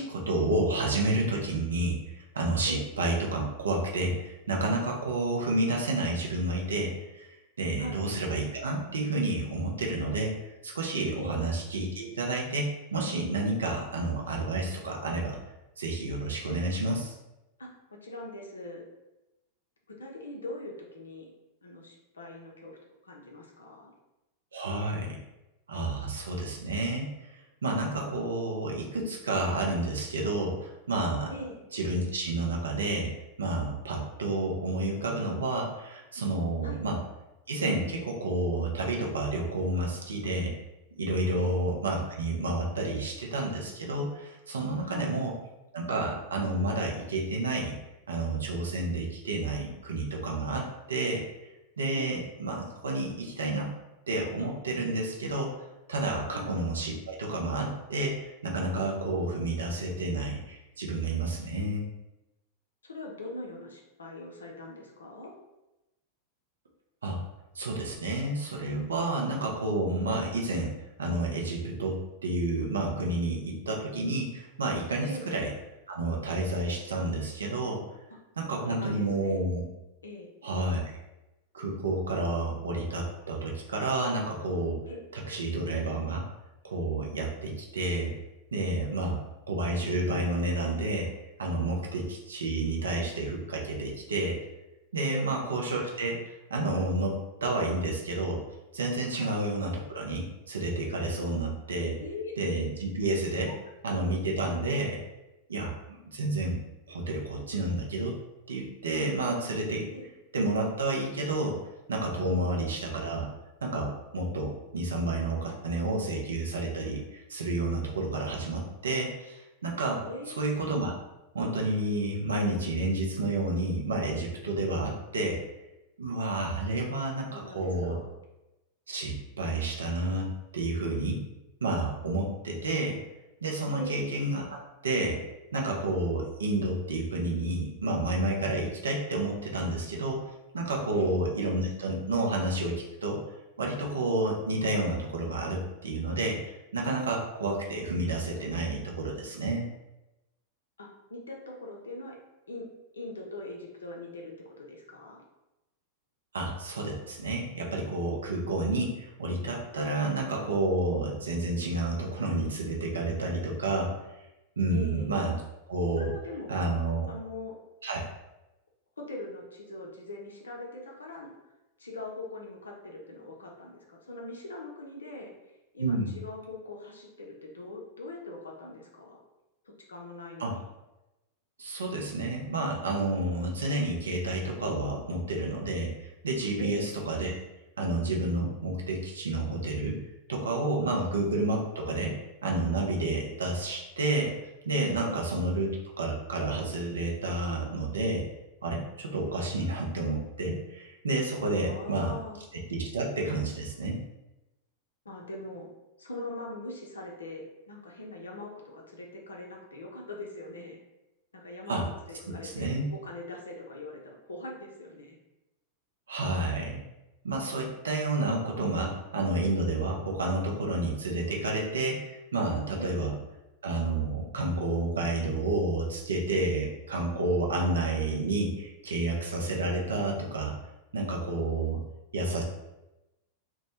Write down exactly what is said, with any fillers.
ことを始めるときに、あの、失敗とかも怖くて、なかなかこう踏み出せない自分がいて、で、どうすればいいかなっていうふうに思ってるので、少しお話聞いていただいて、もし何かあの、アドバイスとかあれば、ぜひよろしくお願いします。はい。ああ、そうですね。まあ、なんかこう、いくつかあるんですけど、まあ、自分自身の中で、まあ、パッと思い浮かぶのは、その、まあ、以前結構こう、旅とか旅行が好きで、いろいろ、まあ、国回ったりしてたんですけど、その中でも、なんか、あの、まだ行けてない、あの、挑戦できてない国とかがあって、で、まあ、そこに行きたいなって思ってるんですけど、ただ過去の失敗とかもあって、なかなかこう踏み出せてない自分がいますね。あ、そうですね。それはなんかこう、まあ、以前、あの、エジプトっていう、まあ、国に行った時に、まあ、いっかげつくらい、あの、滞在したんですけど、なんか本当にもうはい。空港から降り立った時から、なんかこう、タクシードライバーが、こうやってきて、で、まあ、ごばい、じゅうばいの値段で、あの、目的地に対してふっかけてきて、で、まあ、交渉して、あの、乗ったはいいんですけど、全然違うようなところに連れて行かれそうになって、で、ジーピーエス で、あの、見てたんで、いや、全然ホテルこっちなんだけどって言って、まあ、連れてってもらったはいいけど、なんか遠回りしたから、なんかもっとに、さんばいのお金を請求されたりするようなところから始まって、なんかそういうことが本当に毎日連日のように、まあ、エジプトではあって、うわ、あれはなんかこう、失敗したなっていう風に、まあ、思ってて、で、その経験があって、なんかこう、インドっていう国に、まあ、前々から行きたいって思ってたんですけど、なんかこう、いろんな人の話を聞くと、割とこう、似たようなところがあるっていうので、なかなか怖くて踏み出せてないところですね。あ、そうですね。やっぱりこう空港に降り立ったら、なんかこう全然違うところに連れて行かれたりとか、うん、まあ、こう、あのはい。うん。あ、そうですね。まあ、あの、常に携帯とかは持ってるので、で、え ジーピーエス とかで、あの、自分の目的地のホテルとかを、まあ、Google マップとかで、あの、ナビで出して、で、なんかそのルートとかから外れたので、あれ、ちょっとおかしいなって思って、で、そこで、まあ、指摘したって感じですね。あ、そうですね。はい。まあ、そういったようなことが、あの、インドでは他のところに連れて行かれて、まあ、例えば、あの、観光ガイドをつけて、観光案内に契約させられたとか、なんかこう、優し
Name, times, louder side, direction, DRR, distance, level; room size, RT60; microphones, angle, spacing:
voice 1, 0.0-7.3 7.6-10.3 10.6-15.4 15.8-17.1 24.5-25.2 25.7-27.1 27.6-31.3 31.7-33.1 33.4-37.0 37.5-40.5 41.0-45.3 45.7-47.8 48.1-51.2 51.8-53.7 54.1-55.5 55.9-61.9 67.0-67.2 67.6-70.7 71.0-75.5 75.9-77.8 78.4-79.6 80.4-80.8 81.5-84.8 85.1-86.2 86.6-88.1 88.5-89.1 89.5-91.1 91.4-94.4 94.9-96.2 96.5-98.4 98.7-102.0 102.4-103.5 103.8-105.0 105.5-106.6 106.9-108.2 108.5-109.9 110.3-111.6 111.9-113.3 113.6-120.0 120.4-120.9 121.3-125.4 126.0-128.0 128.9-131.2 131.6-133.0 133.4-134.4 134.8-135.2 135.5-143.2 143.6-149.6 156.3-163.9 164.6-165.3 165.7-166.1 166.5-167.1 167.8-168.0 175.8-176.1 180.4-180.6 181.6-187.3 187.8-190.0 190.3-192.1 192.4-194.3 194.6-195.7 196.0-198.3 198.6-202.1 202.7-204.0 211.7-211.9 212.4-212.9 216.1-216.9 217.2-223.1 223.6-230.5 230.9-231.8 232.1-232.4, right 2 dB, 70° right, 0 dB, 0.5 m, -30 dB
voice 2, 11.2-11.5 17.6-17.7 18.0-18.8 19.9-21.3 21.6-22.8 23.0-23.9 31.3-31.6 36.6-36.8 41.3-41.7 44.8-45.1 51.9-52.1 56.3-56.5 62.8-65.3 75.1-75.3 78.6-79.4 80.0-80.3 84.9-85.1 95.1-95.4 99.1-99.3 102.0-102.3 103.5-103.6 109.9-110.1 112.3-112.5 120.0-120.5 127.3-128.1 133.7-134.2 140.9-141.2 150.8-152.2 152.5-152.7 152.9-155.2 160.0-160.1 164.7-165.1 166.0-166.5 167.1-167.6 169.0-171.3 171.8-175.3 175.7-179.2 179.9-180.6 186.6-186.9 190.9-191.1 195.0-195.2 201.5-202.4 205.1-205.7 206.0-210.8 211.3-211.8 212.3-215.2 219.7-219.9 222.8-223.0, left 1 dB, 75° left, 0 dB, 0.5 m, -41 dB
2.2 x 2.0 x 2.9 m, 0.97 s
figure-of-eight pair, 90°, 0 cm